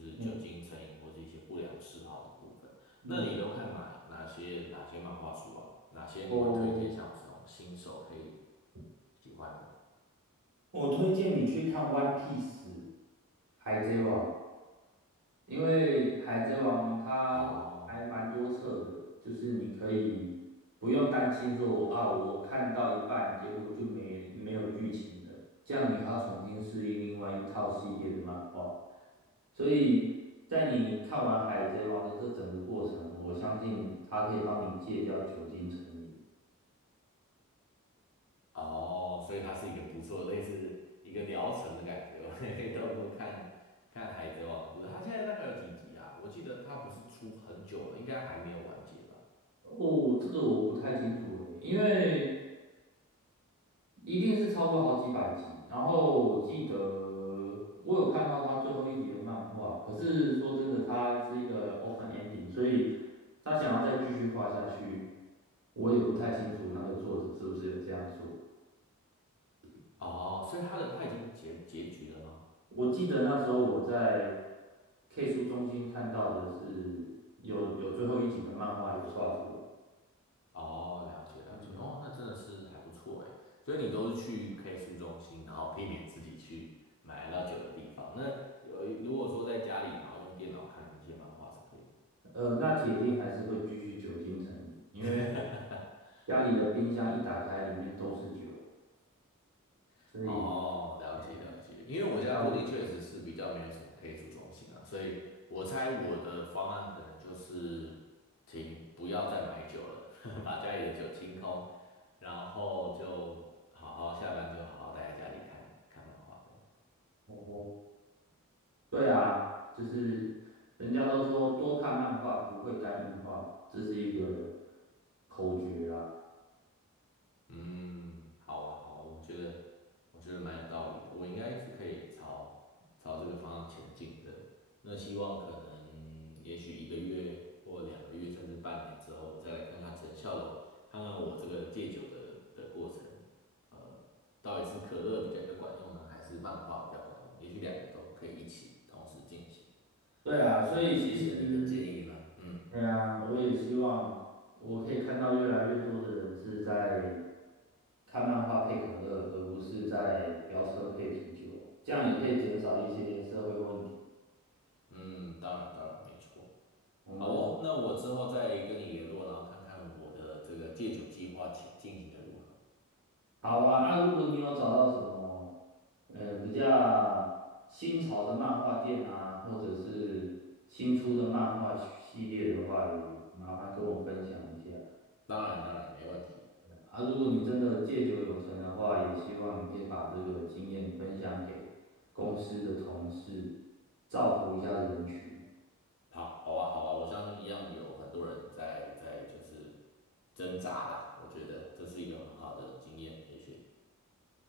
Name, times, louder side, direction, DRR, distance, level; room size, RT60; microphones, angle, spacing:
voice 1, 0.0-8.3 9.2-9.7 17.3-17.9 38.5-40.8 41.0-43.4 43.9-49.2 70.0-72.4 80.5-83.3 83.7-86.7 87.0-91.8 95.0-96.3 100.2-105.2 105.5-107.9 108.5-111.7 112.2-113.4 113.7-115.6 115.9-116.6 127.5-129.6 130.1-132.5 133.0-134.4 134.8-137.4 137.7-140.6 140.9-143.2 143.7-144.0 144.4-149.6 150.7-152.6 164.9-166.4 167.2-172.5 185.3-186.3 196.1-199.7 200.4-203.6, left 1 dB, 65° left, -2 dB, 0.7 m, -40 dB
voice 2, 6.3-6.8 10.7-12.9 13.6-14.3 15.5-17.5 17.9-20.3 20.8-25.4 25.7-28.7 29.6-30.0 30.5-36.1 49.6-52.3 54.0-62.9 63.4-65.1 65.7-68.3 72.7-74.3 75.1-77.0 77.4-79.5 81.5-81.9 92.3-95.2 96.3-98.6 100.1-100.5 101.2-101.4 102.3-102.6 117.3-117.7 118.9-119.4 119.8-120.3 120.8-123.4 123.7-124.5 125.3-126.1 150.2-151.7 152.7-154.1 154.6-157.2 158.1-163.8 167.1-167.4 173.4-175.5 176.1-177.3 177.7-180.3 180.7-184.8 186.6-191.6 192.1-193.5 194.1-195.4, right 1 dB, 85° right, -6 dB, 1.4 m, -32 dB
4.5 x 2.6 x 2.4 m, 1.2 s
head